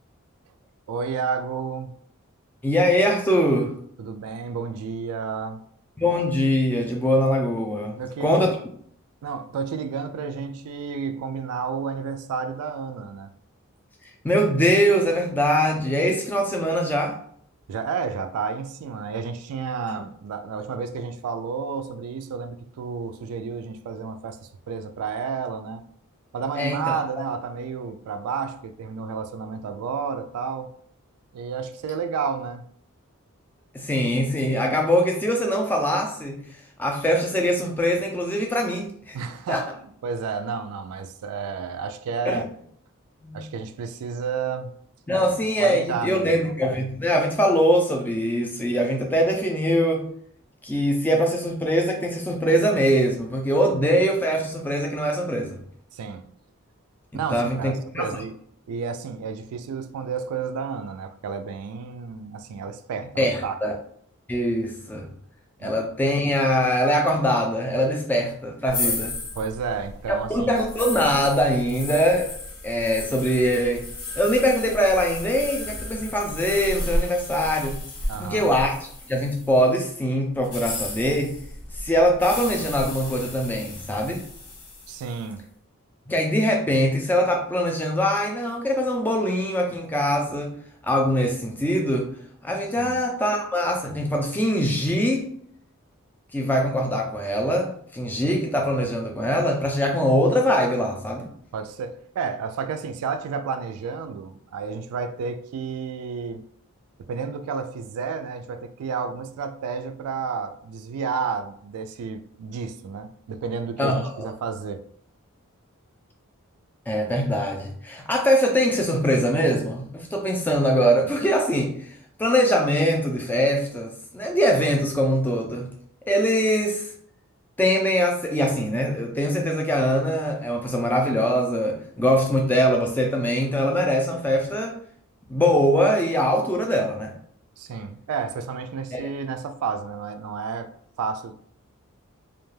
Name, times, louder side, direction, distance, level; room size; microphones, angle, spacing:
voice 1, 0.9-1.9 4.0-5.6 8.0-8.5 9.2-13.3 17.7-25.8 26.3-30.7 31.3-32.6 39.1-39.7 40.0-42.5 43.3-44.7 45.1-46.8 55.9-56.2 57.1-58.3 58.7-63.8 65.6-65.7 68.8-69.0 69.4-70.6 78.1-78.5 84.9-85.4 92.8-93.0 101.5-106.4 107.1-114.8 137.6-140.7 141.0-141.4, right 5 dB, 85° right, 0.3 m, -31 dB
voice 2, 2.6-3.7 6.0-8.5 14.2-17.2 19.9-20.0 26.6-26.9 33.7-36.4 36.8-39.2 39.5-39.6 42.3-42.4 43.2-43.4 45.1-50.1 50.6-55.6 57.1-58.0 63.2-63.7 64.3-65.1 65.6-69.1 70.1-72.3 72.6-73.8 74.2-77.8 78.2-81.4 81.7-84.2 86.1-90.5 90.8-92.1 92.4-95.3 96.3-101.3 113.8-114.0 116.9-121.9 122.2-125.7 126.1-126.9 127.6-134.8 135.3-137.1 138.9-139.1, equal, 10° left, 0.3 m, -22 dB
sound 1, 68.7-79.6 80.4-85.2, left 2 dB, 90° left, 0.8 m, -33 dB
2.3 x 2.2 x 3.1 m
head